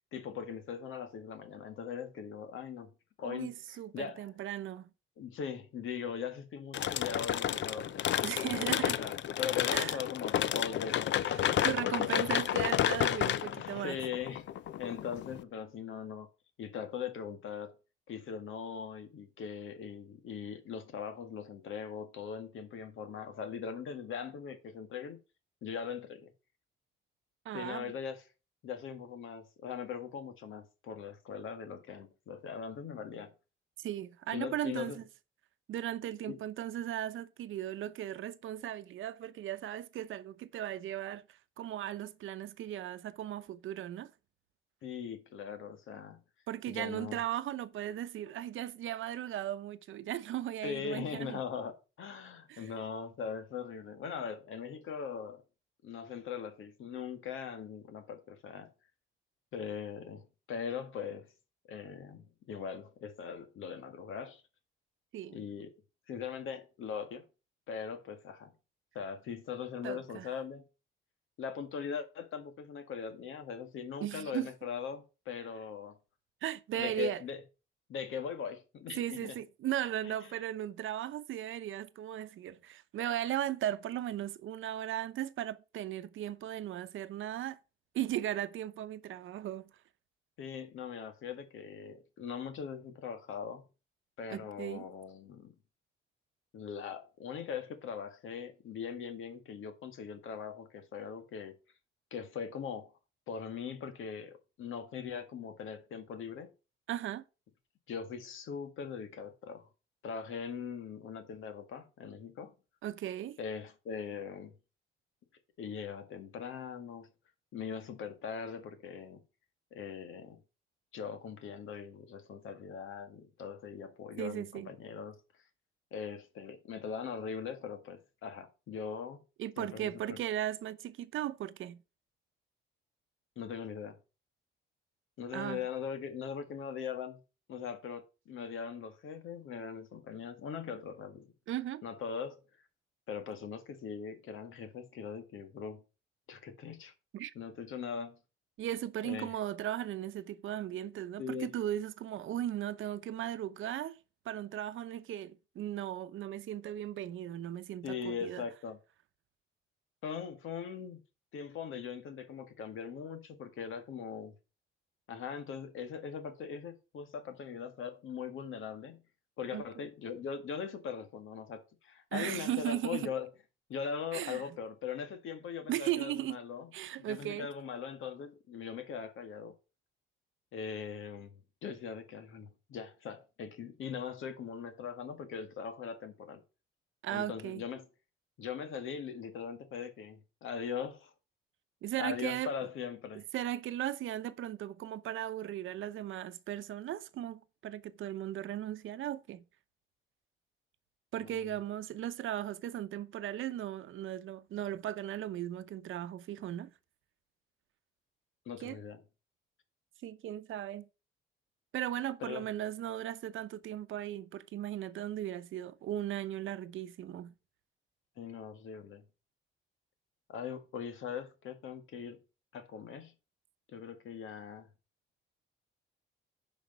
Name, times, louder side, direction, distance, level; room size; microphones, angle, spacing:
voice 1, 0.1-2.9 3.2-4.3 5.2-11.9 13.5-14.5 14.8-16.3 16.6-17.8 18.1-25.2 25.6-26.3 27.5-28.2 28.6-33.3 34.3-35.0 36.3-36.4 44.8-46.2 46.7-47.2 50.6-55.4 55.8-58.7 59.5-61.3 61.7-64.4 65.3-65.7 66.1-67.2 67.7-68.5 69.0-70.6 71.4-76.0 76.8-77.4 77.9-79.4 80.0-80.1 90.4-93.7 94.2-95.5 96.5-101.6 102.1-102.9 103.3-106.5 107.9-109.7 110.0-112.5 113.4-114.5 115.6-117.1 117.5-119.2 119.7-120.4 120.9-125.2 125.9-129.2 129.6-130.2 133.4-134.0 135.2-137.2 137.5-141.3 141.8-142.4 143.1-145.8 146.3-146.9 147.4-148.2 149.0-149.4 151.2-151.5 157.8-158.8 160.0-161.0 161.3-164.3 165.1-169.0 169.4-173.3 173.7-176.7 177.0-179.5 180.5-186.4 187.1-187.9 188.4-191.1 192.0-193.2 201.2-201.6 208.5-209.0 212.2-212.4 218.2-219.0 220.3-222.2 222.5-223.1 223.7-224.7, left 7 dB, 80° left, 1.9 m, -40 dB
voice 2, 3.2-4.9 8.2-9.0 9.7-10.0 11.4-14.0 27.4-27.9 33.8-35.0 35.7-41.2 41.6-44.1 46.5-51.4 52.5-52.7 65.1-65.4 69.8-70.3 74.0-74.5 76.4-77.2 78.9-87.6 87.9-89.7 94.3-94.9 106.9-107.2 112.8-113.4 124.2-124.7 129.4-131.8 135.3-135.7 141.5-141.8 147.1-147.3 148.6-154.0 154.2-158.4 169.5-169.9 172.1-173.1 174.1-174.4 175.7-176.4 176.7-177.5 187.0-187.6 191.8-192.5 193.1-199.4 201.1-206.7 208.6-208.8 210.0-210.9 211.7-217.3, right 12 dB, 75° right, 0.8 m, -37 dB
sound 1, 6.7-15.4, left 11 dB, 65° left, 0.6 m, -31 dB
10.5 x 5.2 x 5.2 m
cardioid pair, 150°, 20 cm